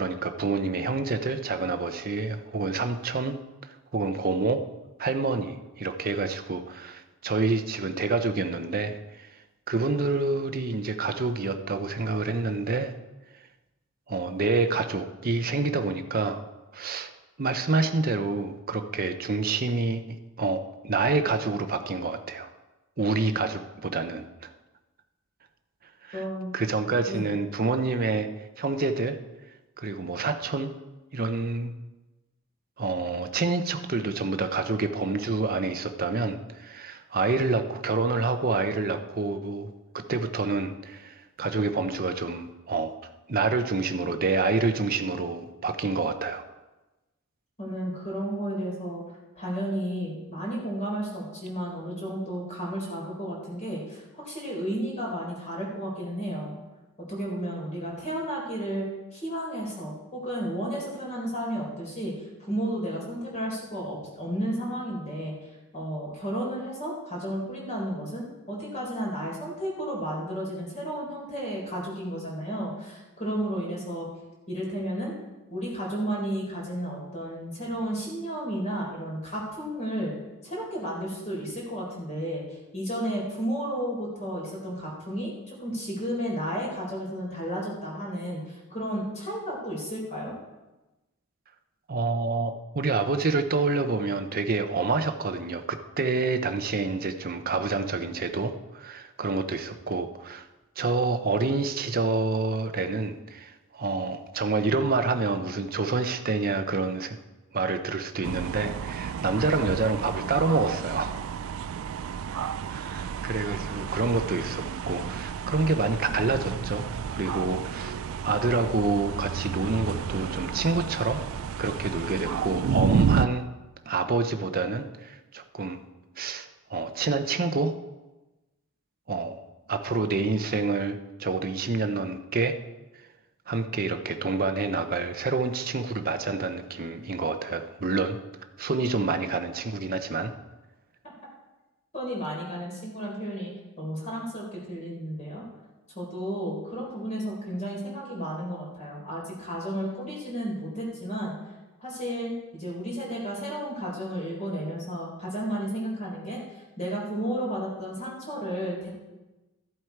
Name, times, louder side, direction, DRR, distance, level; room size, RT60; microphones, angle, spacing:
voice 1, 0.0-4.6 5.0-9.3 9.7-12.9 14.1-16.4 16.7-17.1 17.4-22.5 23.0-24.5 26.0-26.2 26.5-28.3 28.6-29.2 29.8-30.7 31.1-31.7 32.8-42.9 43.3-46.4 91.9-100.5 100.8-107.2 107.5-111.2 112.7-118.0 118.2-121.2 121.6-123.5 123.9-125.8 126.2-127.7 129.1-129.4 129.7-132.6 133.5-138.2 138.6-140.3, right 3 dB, 40° right, 8 dB, 0.7 m, -27 dB
voice 2, 26.1-26.6 27.1-27.3 47.6-49.0 49.4-56.6 57.1-58.9 59.1-65.3 65.7-74.1 74.5-75.1 75.5-80.1 80.4-90.3 141.9-143.5 143.8-145.5 145.9-151.3 151.8-158.9, equal, 30° left, -3 dB, 4.0 m, -32 dB
sound 1, 108.2-123.3, right 7 dB, 65° right, 0.3 m, -31 dB
14.0 x 7.8 x 4.7 m, 1.1 s
head